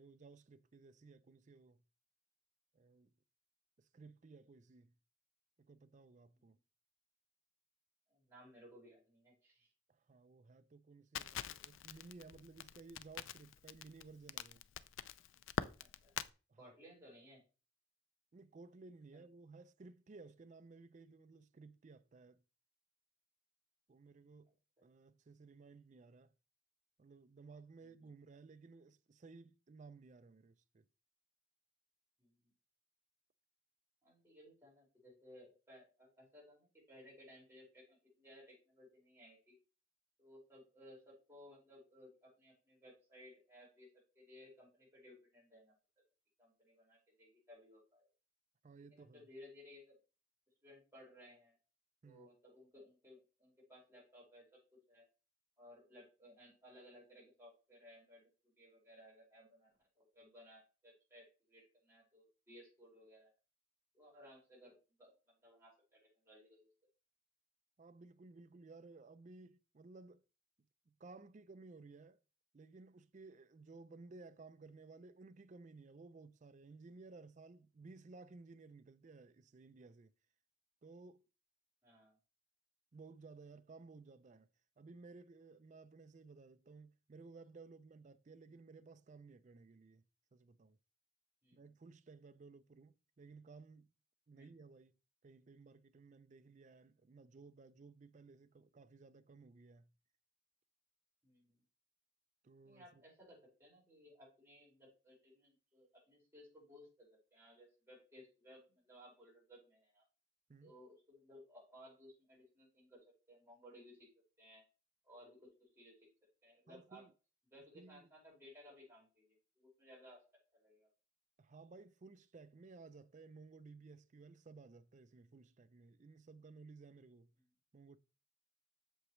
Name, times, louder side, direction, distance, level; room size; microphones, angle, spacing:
voice 1, 0.0-1.8 2.7-3.1 3.8-4.9 5.6-6.6 9.9-14.6 16.6-16.7 18.3-22.4 23.9-24.5 24.8-26.3 27.0-30.9 48.6-49.3 52.0-52.3 67.8-70.2 70.9-72.2 72.5-80.1 80.8-81.2 82.9-84.5 84.8-90.0 90.3-90.8 91.5-93.9 94.3-94.9 95.2-99.9 102.4-103.0 110.5-110.7 116.7-117.1 117.7-118.1 121.4-127.3 127.7-128.0, right 3 dB, 40° right, 0.4 m, -57 dB
voice 2, 8.1-9.7 15.8-16.1 16.6-17.4 19.1-19.2 24.8-24.9 27.8-28.1 32.2-32.4 34.0-39.6 40.2-43.9 44.1-45.7 46.4-48.1 48.9-50.0 50.6-51.6 52.0-54.6 54.9-55.1 55.6-63.3 63.9-65.1 65.4-66.7 81.8-82.2 91.4-91.6 94.3-94.6 101.2-101.6 102.6-110.0 110.6-114.1 114.4-114.7 115.0-116.1 116.4-117.1 117.5-120.2 120.5-120.9, left 1 dB, 15° right, 4.9 m, -60 dB
Crackle, 11.1-16.3, left 8 dB, 80° left, 0.4 m, -44 dB
7.9 x 7.0 x 3.1 m
head